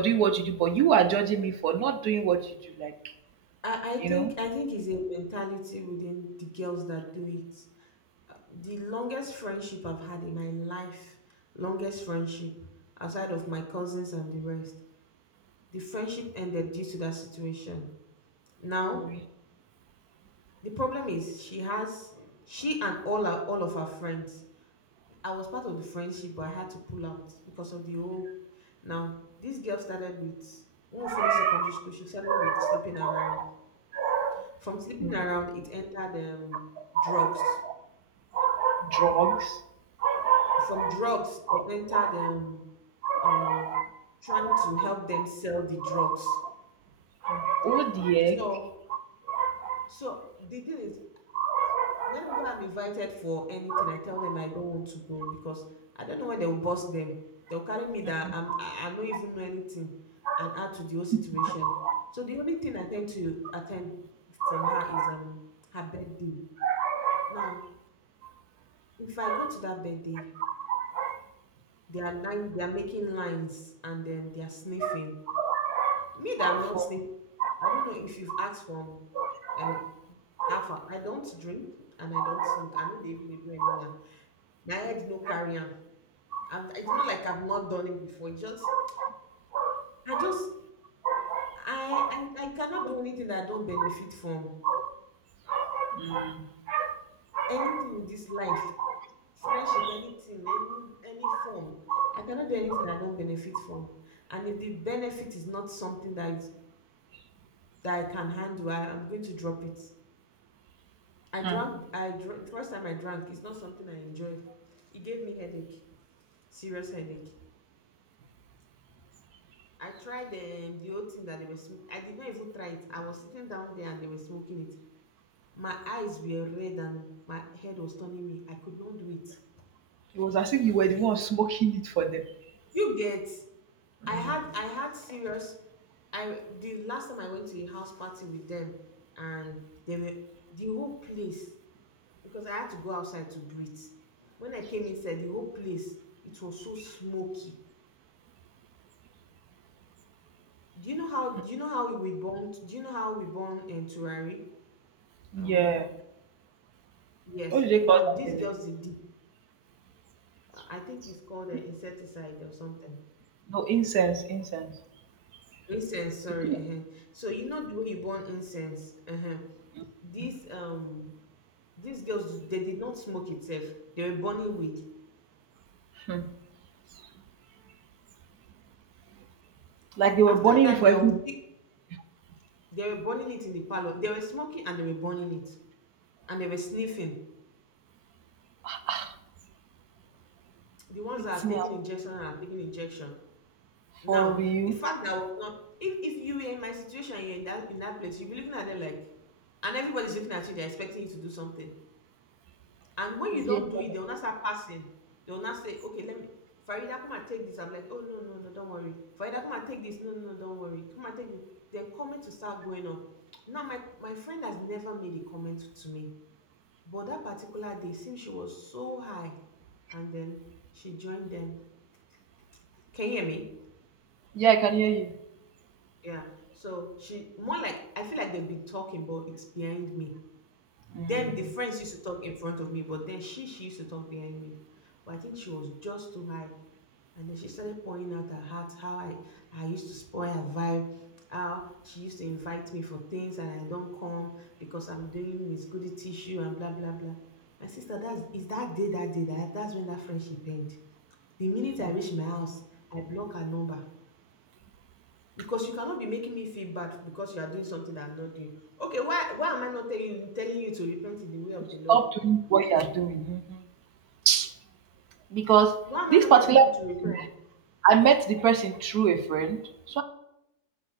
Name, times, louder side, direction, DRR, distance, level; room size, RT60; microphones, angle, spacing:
voice 1, 0.0-2.9 4.0-4.3 19.0-19.2 31.0-31.7 32.2-33.5 33.9-34.5 35.0-35.2 36.9-37.6 38.3-39.6 40.0-41.0 41.5-41.6 41.9-42.3 43.0-43.9 44.3-45.2 45.8-46.4 47.2-48.4 49.3-49.9 51.3-52.5 53.7-53.9 54.2-54.4 58.2-58.6 60.2-60.6 61.1-62.0 64.4-65.1 66.6-67.7 68.2-68.3 69.2-69.5 70.4-71.2 74.8-75.0 75.3-76.1 76.4-76.8 77.4-77.9 78.3-78.4 79.1-79.9 80.4-80.7 82.1-82.9 83.6-83.8 86.3-86.5 86.9-87.1 87.5-87.6 88.6-89.1 89.5-89.9 90.1-90.4 91.0-91.6 91.9-92.2 92.8-92.9 93.7-93.9 94.6-94.9 95.5-97.0 97.3-97.8 98.5-99.0 99.4-100.0 100.5-100.8 101.2-101.5 101.9-102.2 102.7-102.8 111.4-111.6 130.1-132.2 134.1-134.3 155.3-155.9 157.5-158.5 163.5-164.7 166.4-166.6 169.8-169.9 170.2-170.3 176.0-176.3 180.0-181.2 188.6-189.1 191.4-191.7 194.1-194.7 203.5-203.6 224.3-225.2 230.9-231.1 261.9-263.6 264.3-264.5 265.3-265.8 266.1-266.7 267.0-267.2 267.8-269.6 269.9-270.0, right 8 dB, 75° right, 11 dB, 1.2 m, -26 dB
voice 2, 3.6-7.6 8.5-11.1 11.5-12.5 13.0-14.7 15.7-17.9 18.6-19.0 20.6-24.4 25.2-27.2 27.6-28.2 28.8-29.1 29.4-30.6 30.9-33.4 34.6-36.6 37.0-37.3 40.7-42.6 43.2-43.7 44.2-46.4 48.3-48.6 49.9-51.0 52.1-55.6 56.0-57.1 57.5-59.9 60.4-61.7 62.1-64.0 64.5-65.4 65.7-66.4 67.3-67.6 69.0-70.3 71.9-75.1 76.1-77.1 77.6-79.0 79.5-79.8 80.1-80.2 80.5-81.6 82.0-83.9 84.6-85.7 86.5-88.7 90.0-90.5 91.6-94.5 97.5-98.6 99.4-101.7 102.2-106.6 107.8-109.9 111.3-114.4 114.9-115.6 116.5-117.2 119.8-124.7 125.5-129.3 132.7-133.4 134.1-135.5 136.1-138.7 139.2-139.6 139.9-140.2 140.5-141.5 142.3-143.9 144.4-145.9 146.3-147.5 150.8-154.4 155.4-155.8 157.3-157.6 157.8-158.9 160.7-163.0 165.7-166.8 167.1-169.4 170.0-171.1 171.8-174.8 180.3-181.1 182.7-185.5 186.3-187.2 190.9-193.1 194.0-194.3 194.7-195.5 195.8-199.0 199.6-201.7 203.0-204.9 205.3-206.3 206.7-208.9 209.2-211.4 211.7-213.0 213.5-216.1 216.9-219.3 219.9-220.4 220.7-221.5 222.9-223.4 226.0-226.3 226.6-230.1 230.9-234.5 235.1-236.5 237.2-240.9 241.3-247.2 247.6-250.6 251.4-252.6 252.9-253.8 255.4-258.5 258.8-262.0 265.9-267.2, left 1 dB, 25° left, 3 dB, 1.3 m, -35 dB
11.5 x 4.3 x 6.3 m, 0.82 s
omnidirectional pair, 1.7 m